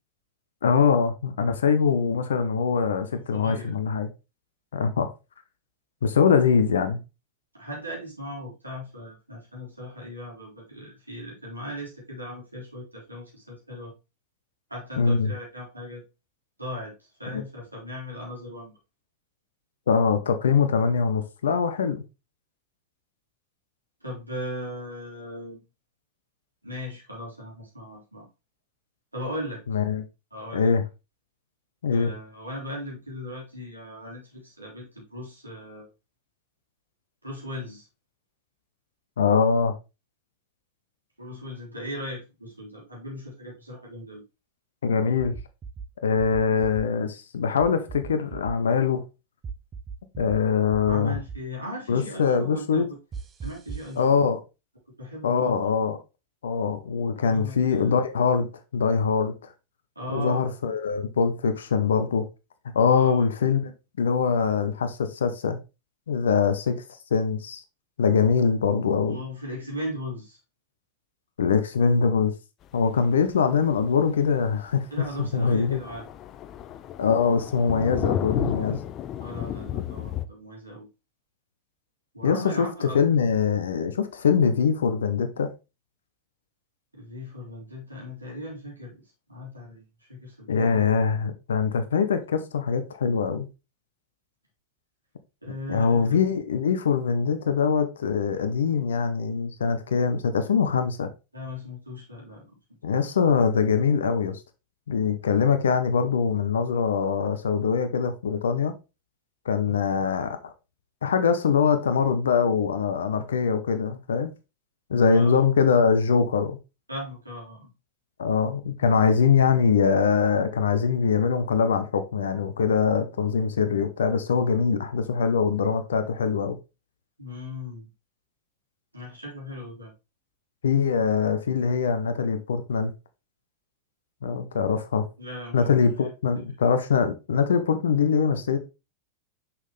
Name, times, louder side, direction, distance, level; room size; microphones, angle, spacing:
voice 1, 0.6-4.1 4.7-5.1 6.0-7.0 15.0-15.3 17.3-17.4 19.9-22.0 29.7-30.0 30.5-30.8 31.8-32.1 39.2-39.7 44.8-45.3 46.0-49.0 50.2-51.1 51.9-52.9 54.0-54.4 55.2-56.0 56.4-59.3 60.1-62.2 62.7-63.7 64.0-65.6 66.1-66.8 67.1-67.6 68.0-69.2 71.4-72.3 72.7-74.9 75.3-75.8 77.0-78.8 82.2-85.5 90.5-93.5 95.7-101.1 102.8-104.4 104.9-108.8 109.5-110.5 111.0-114.4 114.9-116.6 118.2-126.6 130.6-132.9 134.2-135.0 135.5-138.6, left 6 dB, 65° left, 0.8 m, -23 dB
voice 2, 3.1-3.7 7.5-13.9 14.7-16.0 16.6-18.8 24.0-25.6 26.6-28.3 29.1-29.6 30.3-30.7 31.9-35.9 37.2-37.9 41.2-44.2 50.8-53.0 53.4-54.2 55.0-55.8 57.1-57.9 59.9-60.5 62.7-63.2 69.1-70.4 74.9-76.1 79.2-80.9 82.1-83.0 86.9-88.9 89.3-90.9 95.4-96.5 101.3-102.5 109.7-110.1 115.1-115.4 116.9-117.7 127.2-127.9 128.9-129.9 135.2-135.6 135.9-136.0 136.4-136.5, left 1 dB, 85° right, 3.2 m, -38 dB
sound 1, 45.2-45.9 46.2-46.8 47.6-48.5 49.4-50.4 50.7-51.4 53.1-53.9, right 6 dB, 25° right, 0.8 m, -37 dB
Thunder, 73.3-73.5 73.8-73.9 74.3-74.4 74.7-74.8 75.0-80.3, left 11 dB, 35° left, 0.5 m, -32 dB
6.3 x 5.8 x 3.3 m
figure-of-eight pair, 90°, 0 cm